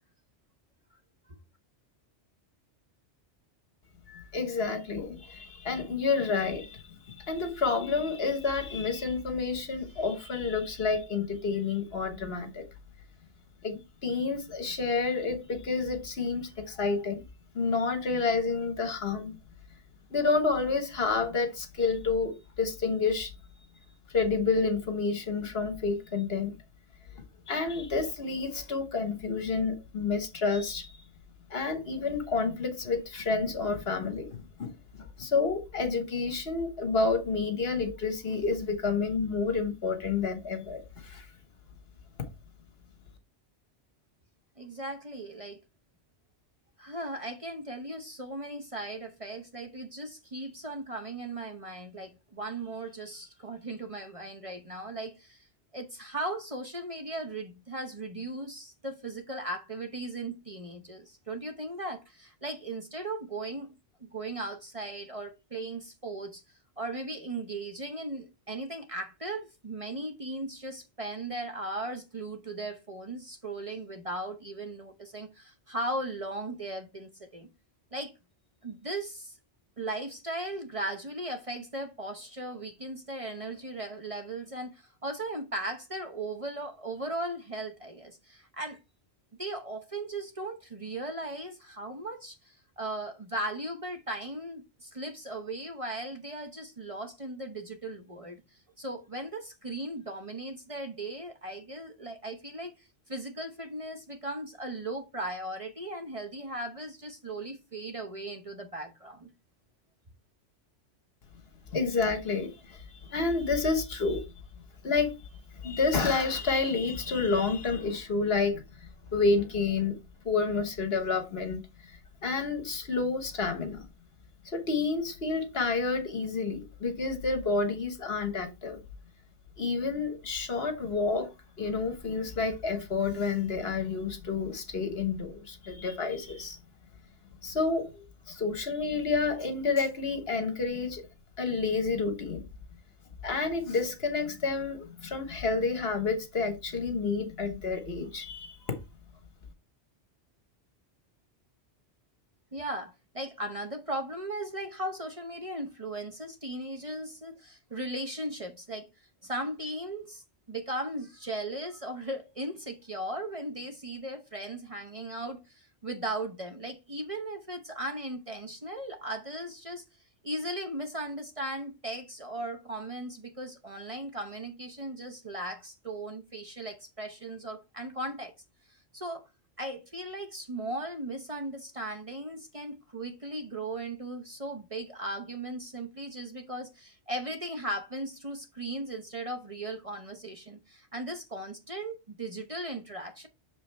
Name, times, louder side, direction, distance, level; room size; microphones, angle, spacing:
voice 1, 4.1-12.6 13.6-17.2 17.5-19.4 20.1-23.3 24.1-26.5 27.5-31.0 31.5-41.3 111.7-114.2 114.8-115.2 115.5-118.6 119.1-120.0 120.2-123.9 124.4-128.8 129.6-131.3 131.6-136.6 137.4-141.0 141.4-142.5 143.2-148.8, left 4 dB, 60° left, 1.4 m, -29 dB
voice 2, 44.6-45.6 46.8-55.5 55.7-66.4 66.8-77.5 77.9-78.1 78.6-79.4 79.8-88.8 89.4-98.4 98.8-109.3 152.5-158.9 159.2-169.8 170.2-178.3 178.9-179.3 179.6-193.3, right 1 dB, 30° right, 0.9 m, -37 dB
6.4 x 5.1 x 3.4 m
omnidirectional pair, 1.2 m